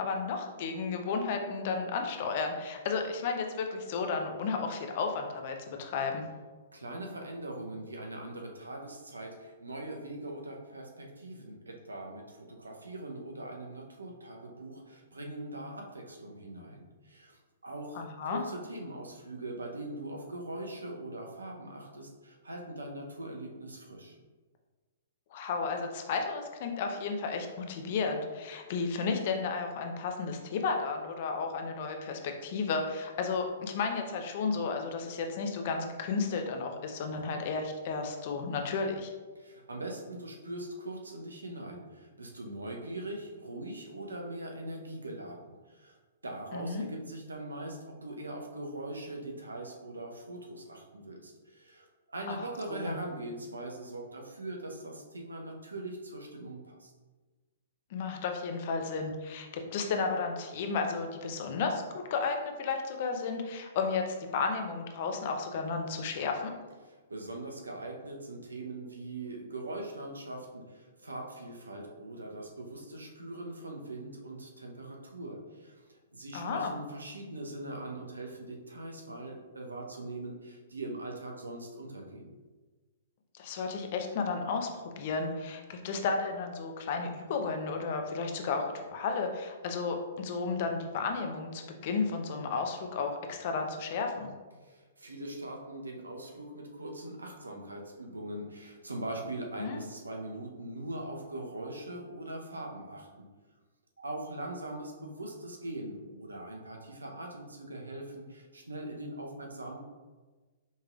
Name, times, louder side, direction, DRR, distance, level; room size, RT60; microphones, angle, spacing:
voice 1, 0.0-6.2 17.9-18.4 25.3-39.1 46.5-46.8 52.3-52.4 52.7-53.0 57.9-66.5 76.3-76.7 83.3-94.3 99.6-99.8, left 4 dB, 50° left, 4 dB, 0.6 m, -33 dB
voice 2, 6.7-24.2 39.4-46.0 46.2-56.9 66.8-82.3 94.6-103.3 104.0-109.8, right 1 dB, 85° right, 0 dB, 0.8 m, -41 dB
5.5 x 3.2 x 2.4 m, 1.3 s
figure-of-eight pair, 120°, 0 cm